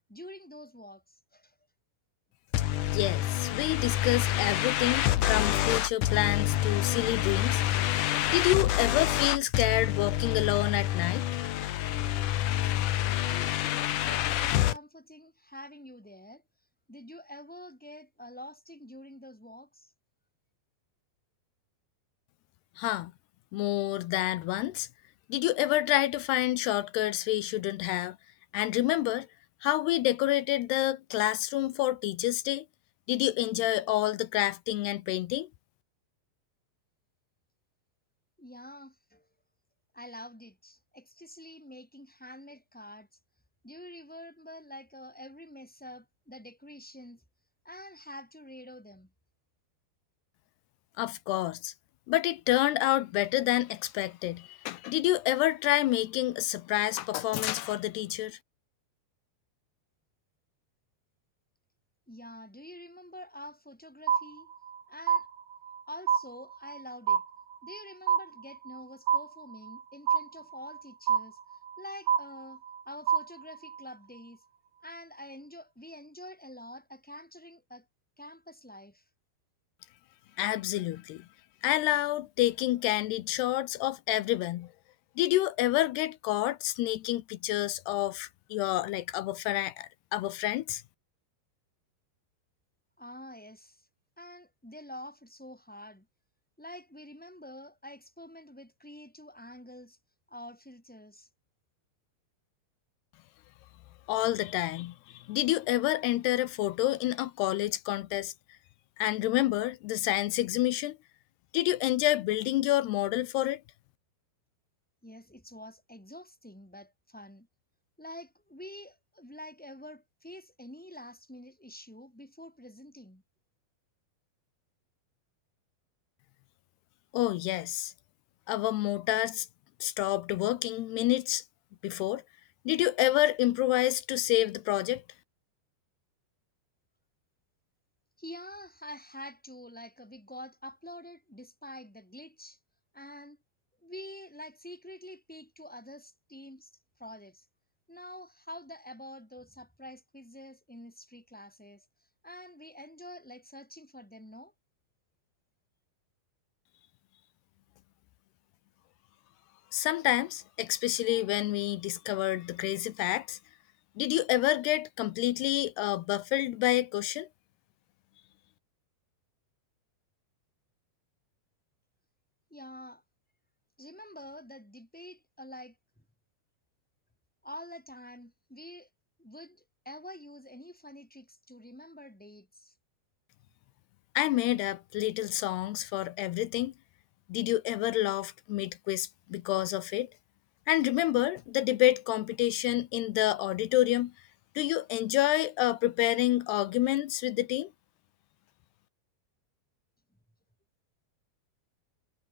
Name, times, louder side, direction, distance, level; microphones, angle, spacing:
voice 1, 0.1-1.6 13.2-16.4 16.9-19.9 38.4-39.3 39.9-43.1 43.6-47.2 47.6-49.1 62.1-64.5 64.9-65.3 65.9-67.2 67.6-71.4 71.8-74.4 74.8-77.9 78.2-79.0 93.0-93.9 94.2-96.1 96.6-100.0 100.3-101.3 115.0-117.5 118.0-123.2 138.2-142.6 142.9-143.4 143.8-146.7 147.0-147.4 147.9-151.8 152.2-154.5 172.5-173.0 173.8-175.8 177.4-178.9 179.2-182.7, left 1 dB, ahead, 7.0 m, -47 dB
sound 1, 2.5-14.8, left 13 dB, 65° left, 2.2 m, -28 dB
voice 2, 2.9-7.6 8.3-11.3 22.8-23.1 23.5-24.9 25.3-28.2 28.5-29.3 29.6-32.7 33.1-35.5 51.0-51.7 52.1-58.4 80.4-81.3 81.6-84.7 85.2-90.8 104.1-108.3 109.0-111.0 111.5-113.6 127.1-127.9 128.5-129.5 129.8-131.4 131.8-132.2 132.7-135.0 159.7-163.4 164.0-167.3 184.2-186.7 187.3-190.1 190.7-194.1 194.6-197.7, left 16 dB, 85° left, 3.1 m, -28 dB
sound 2, 64.1-64.8 65.1-65.8 66.1-66.8 67.1-67.8 68.1-68.8 69.1-69.8 70.1-70.8 71.1-71.8 72.1-72.8 73.1-73.8, right 7 dB, 55° right, 4.2 m, -28 dB
omnidirectional pair, 4.6 m